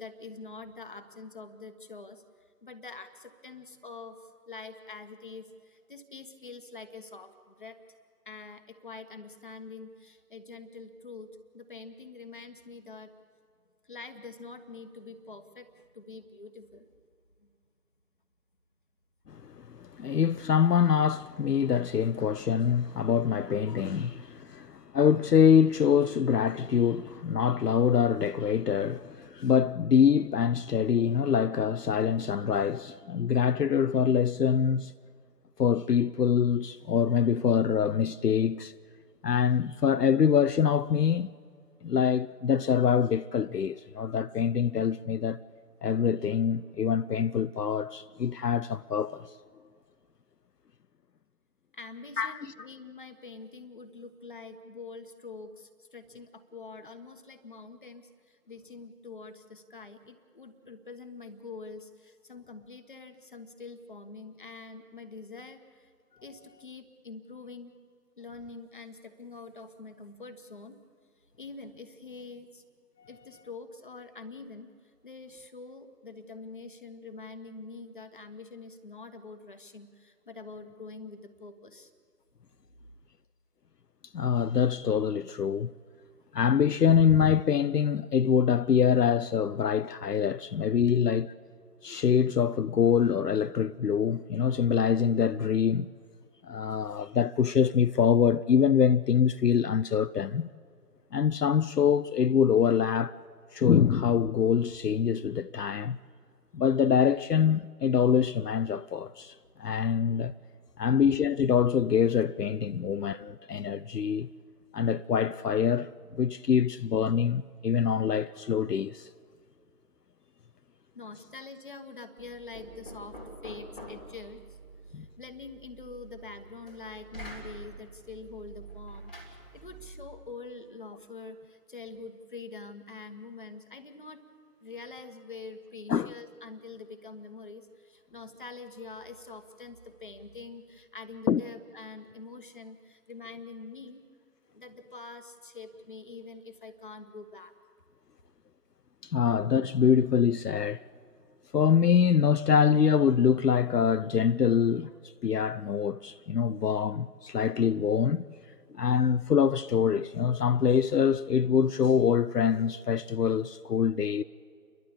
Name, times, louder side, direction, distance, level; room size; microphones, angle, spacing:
voice 1, 0.0-2.2 2.6-7.8 8.2-11.3 11.5-13.1 13.8-16.9 20.0-20.1 23.2-23.3 24.7-24.8 51.7-65.9 66.2-67.7 68.2-70.8 71.4-72.6 73.1-81.9 90.9-91.0 112.8-112.9 120.9-124.6 124.9-129.1 129.5-134.2 134.6-144.0 144.5-147.5, left 4 dB, 30° left, 1.1 m, -45 dB
voice 2, 19.3-34.9 35.6-38.7 39.2-41.3 41.8-45.4 45.8-49.2 52.2-52.5 84.1-85.7 86.3-91.3 91.8-95.9 96.4-100.5 101.1-103.1 103.5-106.0 106.5-109.3 109.6-110.3 110.8-114.3 114.7-119.1 124.9-125.1 135.9-136.1 141.3-141.4 149.0-150.8 151.5-154.9 155.2-158.2 158.8-164.2, left 7 dB, 70° left, 0.6 m, -25 dB
Knock, 122.2-130.1, right 1 dB, 5° left, 1.1 m, -46 dB
30.0 x 12.0 x 8.5 m
figure-of-eight pair, 155°, 49 cm